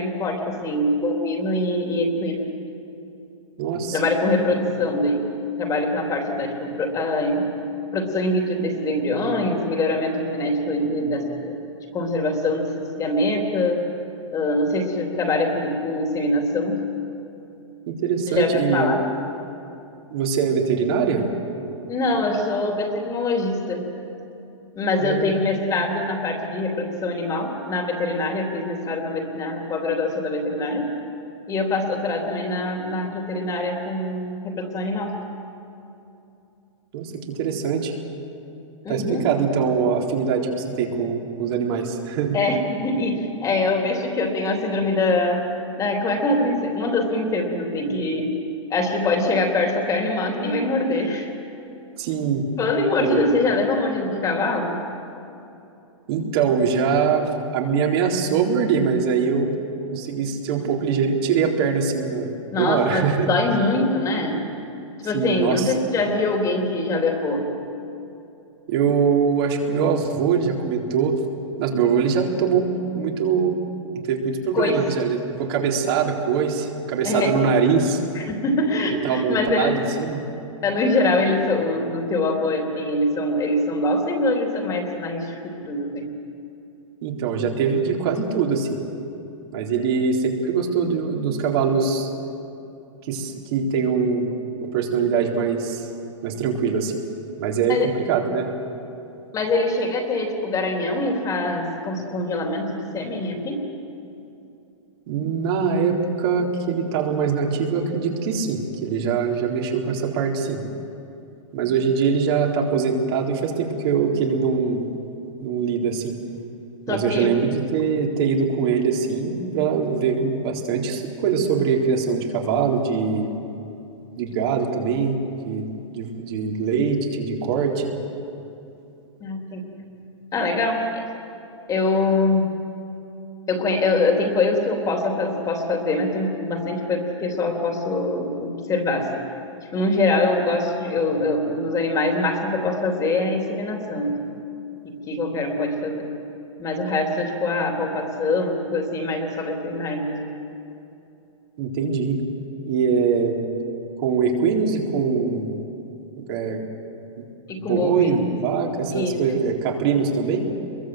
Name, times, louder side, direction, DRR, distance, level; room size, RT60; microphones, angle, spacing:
voice 1, 0.0-2.5 3.9-7.5 7.9-11.5 11.9-13.8 14.3-16.8 18.3-19.0 21.9-23.8 24.8-30.9 31.5-35.1 38.8-39.3 42.3-45.4 45.8-48.3 48.7-51.3 52.6-54.8 62.5-64.4 65.0-67.5 74.5-74.8 77.0-77.3 78.1-80.0 80.6-86.1 97.7-97.9 99.3-103.7 116.9-117.3 129.2-129.6 130.3-131.0 131.7-132.6 133.5-139.3 139.7-144.3 144.8-146.1 146.6-150.2 157.5-158.2 158.9-159.4, left 2 dB, 20° left, 2 dB, 3.5 m, -23 dB
voice 2, 3.6-4.0 17.9-19.0 20.1-21.3 25.0-25.4 36.9-37.9 38.9-42.4 52.0-52.5 53.0-53.3 56.1-59.5 59.9-63.3 65.1-65.7 68.7-71.2 71.6-73.5 74.1-78.0 78.9-80.2 87.0-88.8 89.5-92.1 93.0-94.3 94.6-95.9 96.2-96.9 97.4-98.5 105.1-110.6 111.5-114.8 115.4-116.2 116.9-123.3 124.2-125.2 125.5-127.9 151.6-152.2 152.7-153.4 154.0-155.5 156.2-156.6 157.2-157.3 157.6-160.4, right 6 dB, 50° right, 0 dB, 4.1 m, -23 dB
27.5 x 22.5 x 7.9 m, 2.8 s
hypercardioid pair, 130°, 16 cm